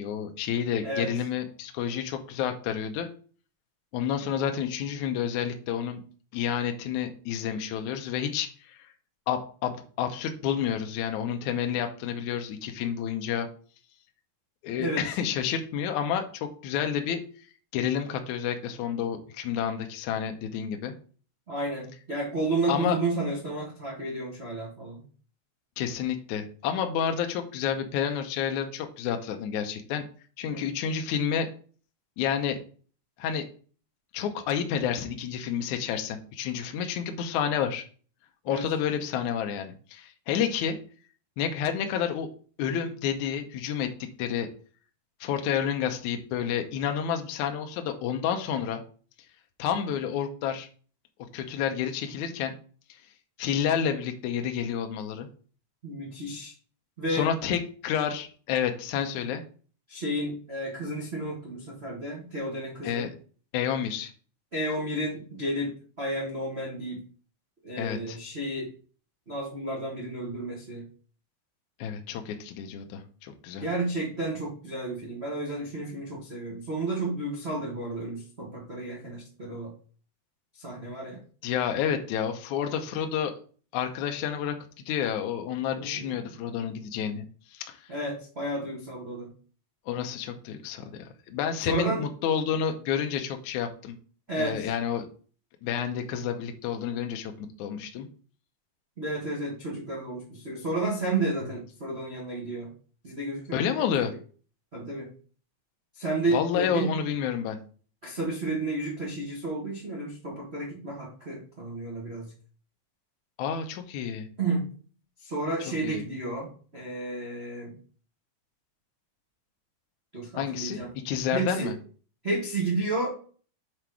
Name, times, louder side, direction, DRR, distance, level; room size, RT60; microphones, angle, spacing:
voice 1, 0.0-3.1 3.9-6.0 6.3-8.8 9.3-13.5 14.6-17.2 17.7-20.9 22.7-23.0 25.8-30.0 30.4-31.5 32.2-32.6 33.2-33.4 34.1-37.8 38.5-40.8 41.4-42.3 42.6-44.5 45.2-48.8 49.6-50.7 51.3-52.5 53.4-55.3 57.1-59.4 62.8-63.1 63.5-64.1 67.8-68.2 71.8-73.7 81.4-83.3 83.7-87.3 87.5-87.9 89.9-94.0 94.4-95.1 95.6-98.1 103.5-104.1 106.3-107.6 113.4-114.3 115.8-116.0 120.4-121.7, left 8 dB, 80° left, 5 dB, 1.7 m, -30 dB
voice 2, 21.5-25.0 30.5-30.7 38.5-38.7 55.8-56.5 57.0-57.2 59.9-63.1 64.5-67.0 67.6-68.7 69.3-70.8 73.5-79.7 80.5-81.2 85.8-86.2 87.9-89.3 91.7-92.0 94.3-94.7 99.0-102.7 103.0-104.2 104.7-105.1 105.9-106.9 108.0-112.3 114.4-114.7 115.2-117.8 120.1-120.9 121.3-121.7 122.2-123.2, right 2 dB, 55° right, -5 dB, 0.7 m, -32 dB
7.6 x 4.0 x 4.8 m, 0.41 s
omnidirectional pair, 4.5 m